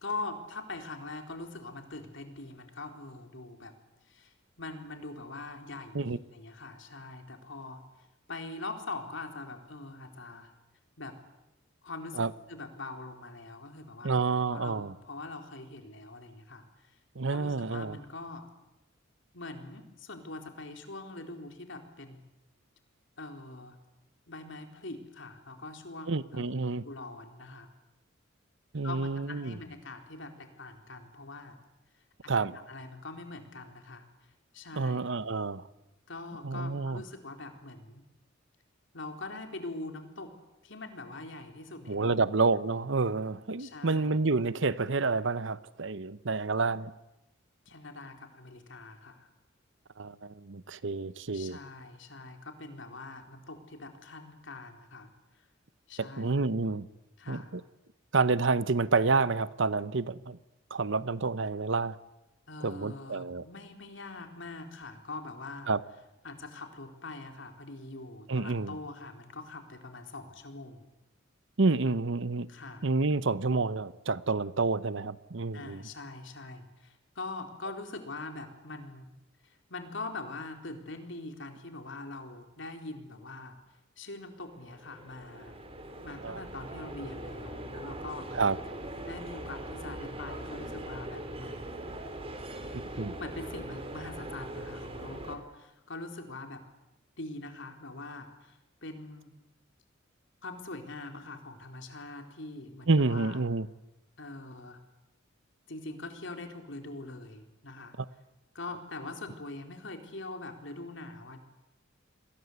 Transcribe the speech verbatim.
ก็ถ้าไปครั้งแรกก็รู้สึกว่ามันตื่นเต้นดีมันก็เออดูแบบมันมันดูแบบว่าใหญ่ดีอะไรเงี้ยค่ะใช่แต่พอไปรอบสองก็อาจจะแบบเอออาจจะแบบความรู้สึกคือแบบเบาลงมาแล้วก็คือแบบว่าอ๋อเพราะเราเพราะว่าเราเคยเห็นแล้วอะไรเงี้ยค่ะเอก็รู้สึกว่ามันอก็เหมือนส่วนตัวจะไปช่วงฤดูที่แบบเป็นเออใบไม้ผลิค่ะแล้วก็ช่วงอืมแบบอืมอืมฤดูร้อนนะคะ อืก็มันก็จะให้บรรยามกาศที่แบบแตกต่างกันเพราะว่าอาครับกาศอะไรมันก็ไม่เหมือนกันนะคะใช่เออๆก็ๆอ๋อก็รู้สึกว่าแบบเหมือนเราก็ได้ไปดูน้ำตกที่มันแบบว่าใหญ่ที่สุดในโอ้โฮโลกระดับโลกเนาะเออๆเฮ้ยใช่มันมันอยู่ในเขตประเทศอะไรบ้างนะครับไอ้ Niagara เนี่ยแคนาดากับอเมริกาค่ะอาโอเคใช่ๆก็เป็นแบบว่าน้ำตกที่แบบขั้นกลางอะค่ะๆแต่ใช่อืมอืมอืค่ะ อการเดินทางจริงๆมันไปยากไหมครับตอนนั้นที่แบบว่าสำหรับน้ำตก Niagara เอสมมุติเอ่ออไม่ไม่ยากมากค่ะก็แบบว่าครับอาจจะขับรถไปอะค่ะพอดีอยู่โตอืมรอนโตๆอะค่ะมันก็ขับไปประมาณสองชั่วโมงอืมๆๆค่ะๆอืมสองชั่วโมงจากจาก Toronto ใช่ไหมครับอือามใช่ๆก็ก็รู้สึกว่าแบบมันมันก็แบบว่าตื่นเต้นดีการที่แบบว่าเราได้ยินแบบว่าชื่อน้ำตกเนี้ยค่ะมามาตั้งแต่ตอนที่เราเรียนแล้วแล้วเราก็เออครับได้มีโอกาสที่จะได้ไปก็รู้สึกว่าแบบเหมือน อืมเหมือนเป็นสิ่งมมหัศจรรย์อะค่ะของโลกก็ก็รู้สึกว่าแบบดีนะคะแบบว่าเป็นความสวยงามอะค่ะของธรรมชาติที่เหมืออืนกับว่าอๆๆเอ่อจริงๆก็เที่ยวได้ทุกฤดูเลยนะคะก็แต่ว่าส่วนตัวยังไม่เคยเที่ยวแบบฤดูหนาวอะ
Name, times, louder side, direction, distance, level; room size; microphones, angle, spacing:
voice 1, 0.0-3.7 4.1-7.8 8.3-10.5 11.0-11.2 11.8-12.2 12.5-14.1 14.5-16.6 17.3-18.5 19.3-22.2 23.2-23.8 24.3-26.5 26.8-27.7 28.8-31.6 32.2-34.1 34.5-35.0 36.1-38.0 38.9-40.3 40.6-42.2 43.6-44.2 47.7-49.3 51.3-55.1 55.9-56.4 57.2-57.5 62.5-65.7 66.2-70.9 72.5-72.9 75.5-79.1 79.4-83.6 84.0-85.5 86.0-88.3 89.0-91.7 92.9-96.6 97.2-99.3 100.4-103.4 104.2-104.8 105.7-108.0 108.5-111.4, left 2 dB, 70° left, 4.1 m, -43 dB
voice 2, 14.0-14.9 17.2-18.0 26.1-26.8 28.7-29.6 32.3-32.6 34.7-35.6 36.4-37.0 41.9-46.9 50.0-51.6 56.0-56.9 57.3-57.6 58.1-60.4 60.7-62.0 62.6-63.4 65.7-65.8 68.3-68.8 71.6-72.5 72.8-75.8 86.2-86.4 88.3-88.6 92.7-93.1 102.9-103.7, right 3 dB, 70° right, 0.9 m, -29 dB
sound 1, 84.5-95.3, right 1 dB, 30° right, 3.2 m, -41 dB
29.0 x 22.0 x 8.2 m
head